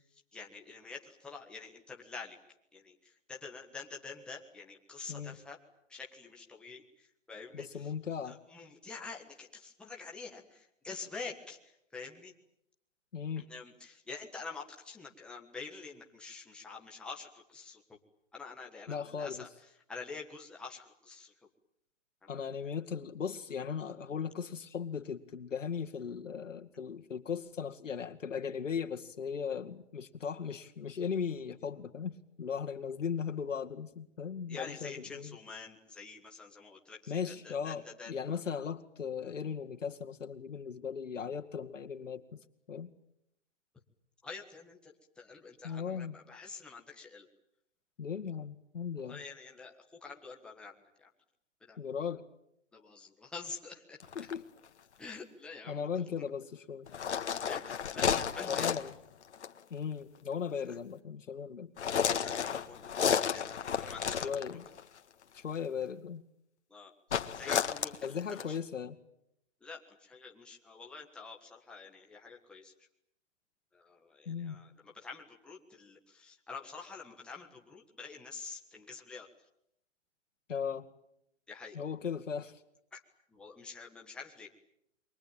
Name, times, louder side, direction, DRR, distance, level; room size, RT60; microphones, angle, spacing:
voice 1, 0.3-2.4 2.7-2.9 3.3-5.6 5.9-6.8 7.3-7.6 8.3-11.6 11.9-12.3 13.4-17.8 18.3-19.5 19.9-21.3 22.2-22.3 34.5-38.2 44.2-44.9 45.2-47.3 49.0-49.7 50.0-50.7 51.0-51.1 51.7-51.8 52.7-54.0 55.0-55.9 56.2-56.3 57.4-58.7 62.2-64.6 66.7-68.6 69.6-72.7 73.7-74.7 75.0-79.3 81.5-81.8 82.9-83.0 83.3-84.5, left 4 dB, 5° left, -1 dB, 1.5 m, -47 dB
voice 2, 7.5-8.4 13.1-13.5 18.9-19.5 22.3-35.4 37.1-42.4 42.7-42.9 45.6-46.2 48.0-49.2 51.8-52.2 54.1-54.4 55.7-56.9 58.5-58.9 59.7-61.9 64.1-64.7 65.3-66.2 68.0-69.0 74.3-74.6 80.5-80.9 81.7-82.6, left 7 dB, 85° left, 4 dB, 2.3 m, -37 dB
footsteps river gravel, 54.0-54.3 56.9-59.0 59.3-59.6 61.8-64.8 67.1-68.5, left 7 dB, 65° left, 1.8 m, -32 dB
28.5 x 23.0 x 9.0 m, 0.78 s
hypercardioid pair, 165°, 37 cm